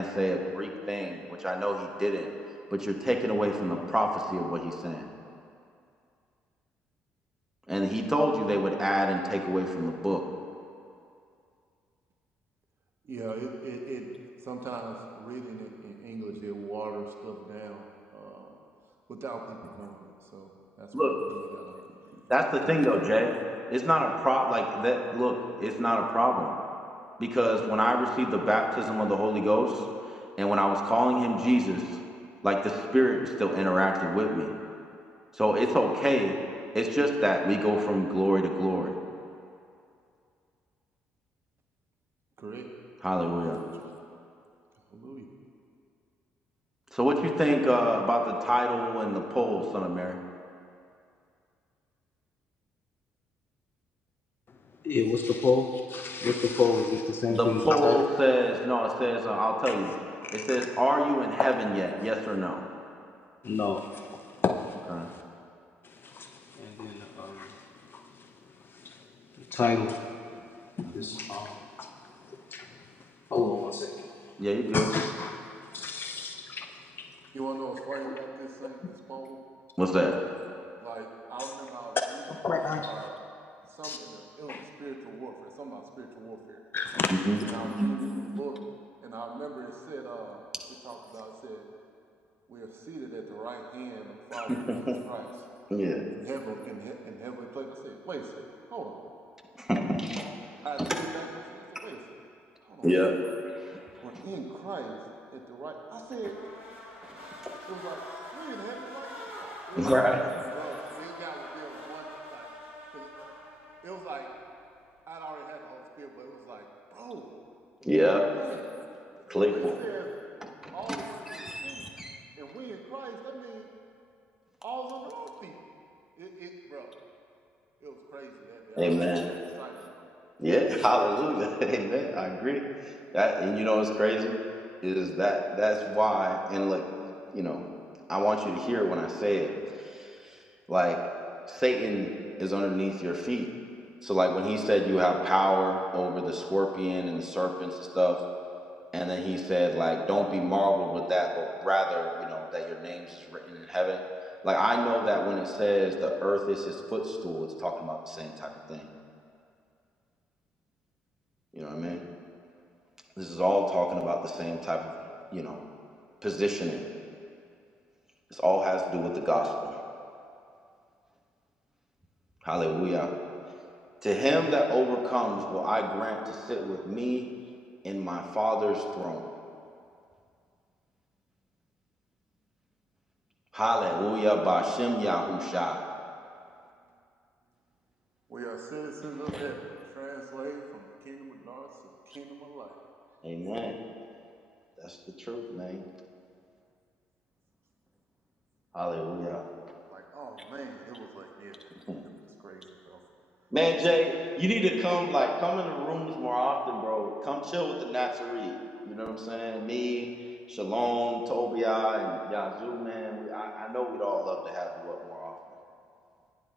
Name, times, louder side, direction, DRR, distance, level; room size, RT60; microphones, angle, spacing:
voice 1, 0.0-2.3 2.7-5.1 7.7-10.2 20.9-21.1 22.3-23.3 23.7-26.5 27.2-29.9 30.4-32.0 32.4-34.5 35.3-36.4 36.7-38.9 43.0-43.6 46.9-50.2 57.3-59.9 60.3-62.6 64.9-65.1 71.0-71.1 74.4-74.9 79.8-80.1 87.3-87.4 87.8-88.4 94.5-94.9 95.7-96.0 99.6-100.3 100.8-100.9 102.8-103.1 103.6-103.9 107.1-107.6 109.8-110.5 117.8-118.4 119.3-119.7 120.6-120.7 121.3-122.2 128.8-129.3 130.4-132.7 133.1-134.4 134.8-137.6 138.1-139.5 139.9-140.3 140.7-141.0 141.5-142.1 142.4-143.5 144.0-148.2 148.9-154.0 154.4-158.9 161.6-162.0 163.2-164.9 165.3-165.6 166.2-166.8 168.3-169.8 172.4-173.1 174.0-177.3 177.8-179.2 183.5-185.9 189.3-189.4 193.2-193.8 194.8-195.8 198.7-199.4 201.9-202.1 203.5-208.5 208.8-210.1 210.5-215.3, equal, 5° right, 1 dB, 1.2 m, -27 dB
voice 2, 13.0-14.1 14.4-17.9 18.1-18.5 19.1-20.5 20.8-21.7 22.0-22.3 22.6-22.8 42.4-42.7 43.4-43.7 44.8-45.3 77.3-79.4 80.8-82.4 82.8-83.2 83.6-86.6 87.4-88.6 89.0-90.4 90.8-91.6 92.5-95.5 96.1-99.0 100.6-102.2 102.6-103.2 104.0-105.0 105.3-106.4 107.7-108.0 108.3-112.5 112.9-113.1 113.8-114.3 115.1-117.3 118.3-118.7 119.5-120.1 120.7-121.8 122.4-123.7 124.6-125.6 126.2-126.9 127.8-130.1 130.5-130.8 188.3-192.8 199.9-201.7 202.0-202.1 202.4-203.0, right 3 dB, 40° right, 3 dB, 1.0 m, -41 dB
voice 3, 54.8-58.0 59.7-59.9 60.2-60.3 61.4-61.5 63.4-65.2 65.8-68.3 68.7-69.1 69.3-70.2 70.8-72.9 73.3-74.1 74.7-77.1 78.0-78.1 81.4-81.5 82.4-82.9 83.8-84.0 84.5-84.6 86.7-87.2 87.6-87.7, left 4 dB, 35° left, 6 dB, 0.5 m, -30 dB
sound 1, 106.2-114.7, left 1 dB, 90° right, 1.5 m, -45 dB
15.5 x 9.5 x 2.4 m, 2.4 s
figure-of-eight pair, 45°, 6 cm